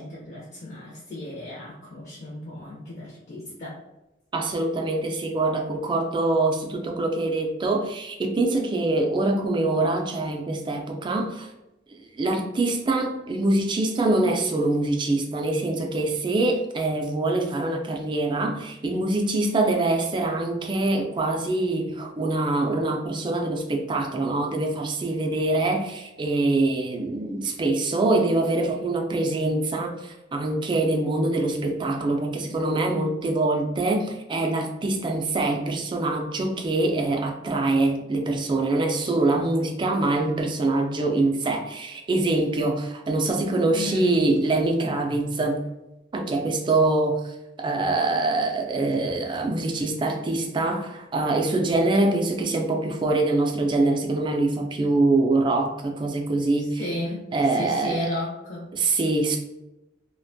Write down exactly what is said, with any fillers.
relazionarsi e a conoscere un po' anche l'artista. Assolutamente sì, guarda, concordo su tutto quello che hai detto e penso che ora come ora, cioè in questa epoca, l'artista, il musicista non è solo musicista, nel senso che se eh, vuole fare una carriera, il musicista deve essere anche quasi una, una persona dello spettacolo, no? Deve farsi vedere eh, spesso e deve avere proprio una presenza anche nel mondo dello spettacolo, perché secondo me molte volte è l'artista in sé, il personaggio che eh, attrae le persone, non è solo la musica, ma è il personaggio in sé. Esempio, non so se conosci Lenny Kravitz, che è questo eh, eh, musicista, artista, eh, il suo genere penso che sia un po' più fuori del nostro genere, secondo me lui fa più rock, cose così. Sì, sì, sì, Eh, rock. sì,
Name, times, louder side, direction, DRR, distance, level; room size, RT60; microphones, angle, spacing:
voice 1, 0.0-3.8 43.7-44.2 56.6-58.7, left 1 dB, 40° left, -6 dB, 0.5 m, -34 dB
voice 2, 4.3-11.5 12.2-45.6 46.1-56.8 57.3-58.0 58.7-59.4, right 2 dB, 25° right, 2 dB, 0.3 m, -24 dB
2.4 x 2.2 x 2.5 m, 0.95 s
head